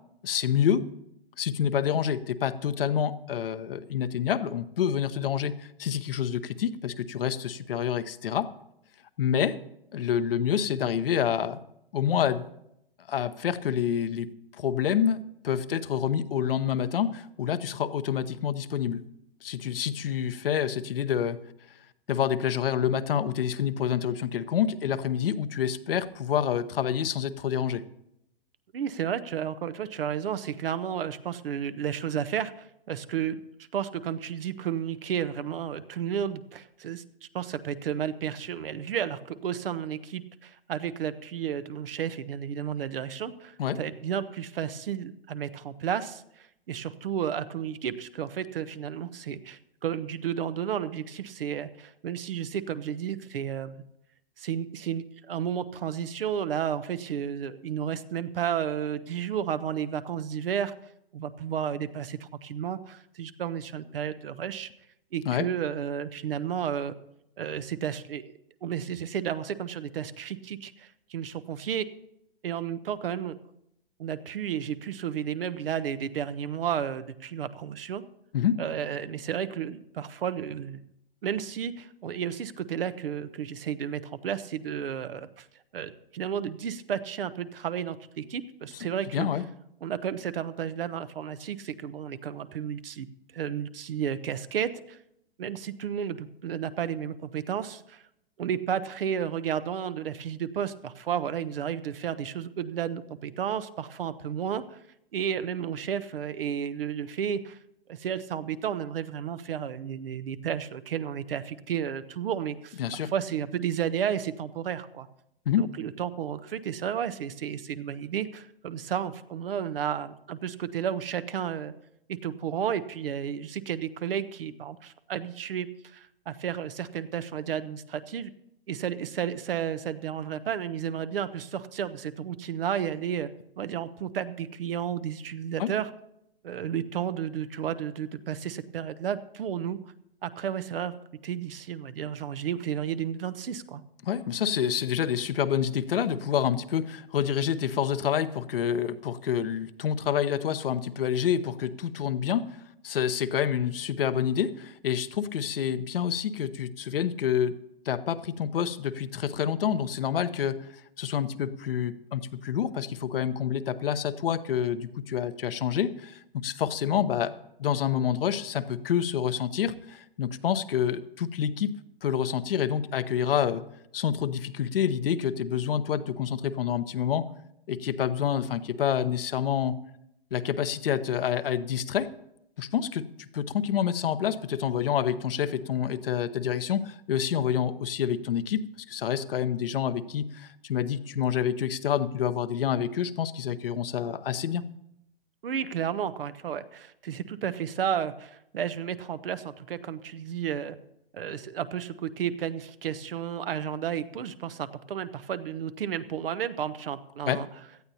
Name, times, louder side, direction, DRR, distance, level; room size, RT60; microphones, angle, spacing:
voice 1, 0.2-0.9 1.4-8.5 9.2-9.6 9.9-11.6 11.9-12.5 13.1-14.3 14.6-19.0 19.4-21.4 22.1-27.8 43.6-43.8 65.2-65.5 78.3-78.6 89.1-89.4 112.8-113.1 115.5-115.7 135.6-135.7 144.0-152.5 152.8-157.5 157.8-160.7 161.0-167.3 167.6-171.7 172.0-173.6 173.9-177.3 177.7-179.7 180.3-182.1 182.6-194.6 207.2-207.4, left 9 dB, 70° left, 11 dB, 0.9 m, -27 dB
voice 2, 28.7-33.4 33.7-37.0 37.3-53.8 54.4-60.7 61.1-64.7 65.1-66.9 67.4-71.9 72.4-73.4 74.0-78.0 78.6-80.8 81.2-85.5 85.7-89.3 89.8-93.1 93.3-95.0 95.4-98.0 98.4-104.8 105.1-107.6 107.9-115.1 115.5-121.7 122.1-128.3 128.7-133.3 133.6-135.9 136.4-139.8 140.2-140.9 141.2-143.8 195.4-200.8 201.1-207.5, right 9 dB, 70° right, 13 dB, 0.9 m, -32 dB
17.5 x 12.5 x 2.8 m, 0.79 s
hypercardioid pair, 125°, 30 cm